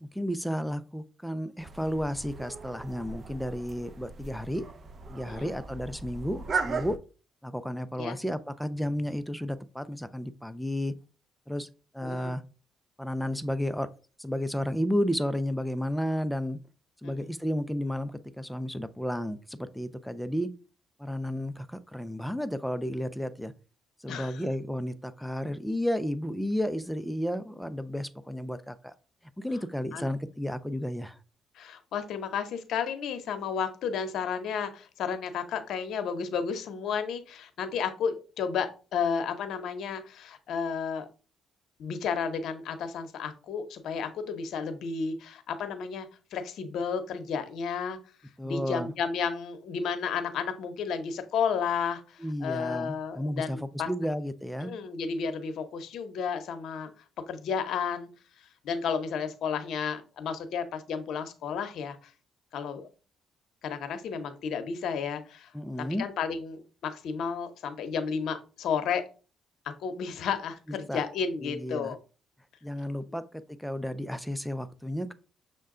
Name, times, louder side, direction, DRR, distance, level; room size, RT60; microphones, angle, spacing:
voice 1, 0.0-4.6 5.1-7.0 7.4-10.9 11.5-11.7 11.9-12.4 13.0-13.9 14.2-16.6 17.0-20.5 21.0-23.5 24.0-28.9 29.4-31.2 48.4-48.9 52.2-54.7 65.5-66.1 70.9-71.0 71.4-71.9 72.6-73.2 73.6-75.1, equal, ahead, 12 dB, 0.4 m, -32 dB
sound 1, 1.6-7.0, right 4 dB, 45° right, 0.6 m, -37 dB
voice 2, 12.0-12.3 17.0-17.3 24.1-24.4 29.9-30.0 31.6-41.1 41.8-48.0 48.4-53.9 54.6-56.9 57.3-58.1 58.6-62.0 62.5-62.9 63.6-65.5 66.0-69.0 69.7-72.0, left 6 dB, 75° left, 9 dB, 0.7 m, -32 dB
6.4 x 2.2 x 3.7 m, 0.35 s
cardioid pair, 90°, 0 cm